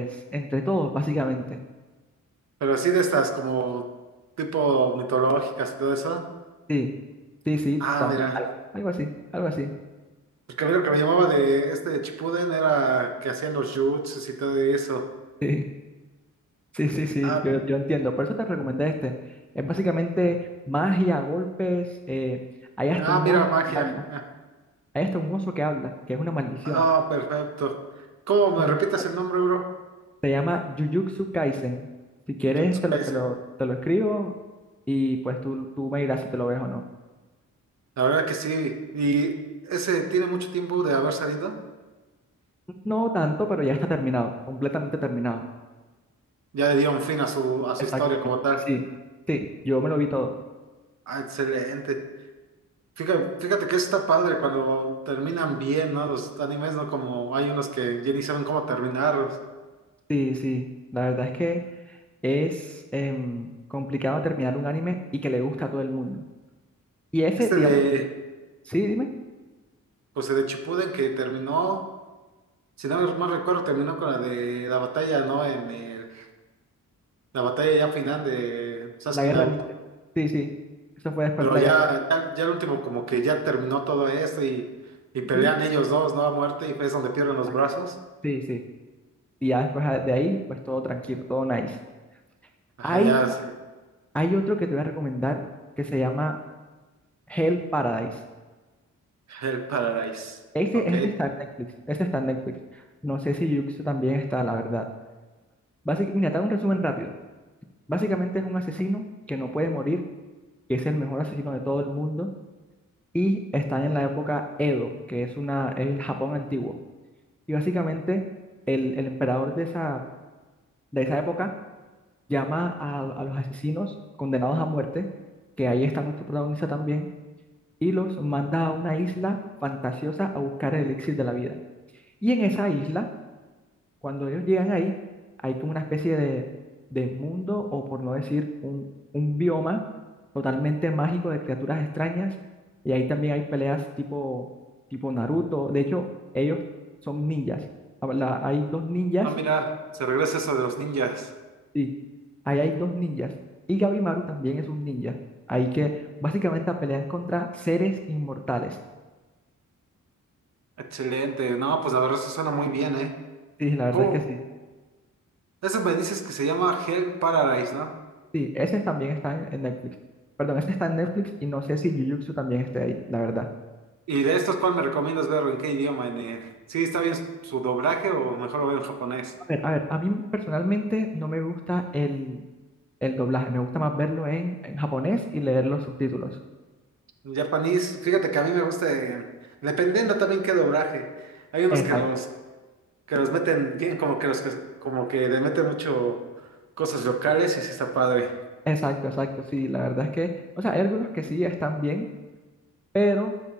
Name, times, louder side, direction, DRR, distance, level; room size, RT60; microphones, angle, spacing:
voice 1, 0.0-1.6 6.7-6.9 7.5-8.5 8.7-9.7 15.4-15.6 16.7-19.1 19.5-20.4 20.7-22.4 22.8-23.4 23.7-24.0 24.9-26.8 28.6-28.8 30.2-31.9 32.3-34.3 34.9-36.8 42.8-45.4 47.8-48.0 48.7-48.8 49.3-50.3 60.1-60.7 60.9-61.6 61.9-62.0 62.2-65.0 65.2-66.2 67.1-67.8 68.7-69.1 79.1-79.6 80.2-80.5 81.0-81.7 85.3-85.5 88.2-88.6 89.4-91.8 92.8-93.2 94.1-95.4 95.8-96.4 97.3-98.2 100.5-101.3 101.9-104.9 105.9-107.1 107.9-110.0 110.7-112.3 113.1-116.8 117.5-118.2 118.7-120.0 120.9-121.5 122.3-125.1 125.6-127.1 127.8-131.6 132.2-133.1 134.0-134.9 135.4-136.4 136.9-138.8 139.1-139.8 140.3-142.3 142.8-144.5 144.9-146.0 146.3-146.6 147.0-147.6 148.0-149.3 151.7-151.9 152.5-153.3 153.7-155.2 155.5-158.8 163.6-164.4 168.3-169.7 170.4-173.5 179.5-182.4 183.0-186.4 191.7-192.0 198.7-200.3 200.6-202.1 202.9-203.4, equal, 5° left, 5 dB, 0.3 m, -26 dB
voice 2, 2.6-3.8 4.4-6.3 7.8-8.4 10.6-15.0 17.2-17.4 23.0-24.2 26.6-27.7 28.3-29.6 32.6-32.7 32.9-33.1 38.0-39.3 39.6-41.6 46.5-48.6 51.1-52.0 53.0-59.4 67.5-68.0 70.2-71.8 72.8-76.2 77.3-79.5 81.4-84.6 85.1-88.0 92.8-93.3 99.3-100.4 100.7-101.1 149.2-149.7 149.9-151.3 160.9-163.1 163.9-164.2 165.6-167.9 174.1-179.3 187.2-189.2 189.6-192.2 193.1-196.2 196.8-198.3, right 4 dB, 60° right, 6 dB, 0.6 m, -24 dB
6.7 x 5.3 x 2.7 m, 1.2 s
wide cardioid pair, 100°, 32 cm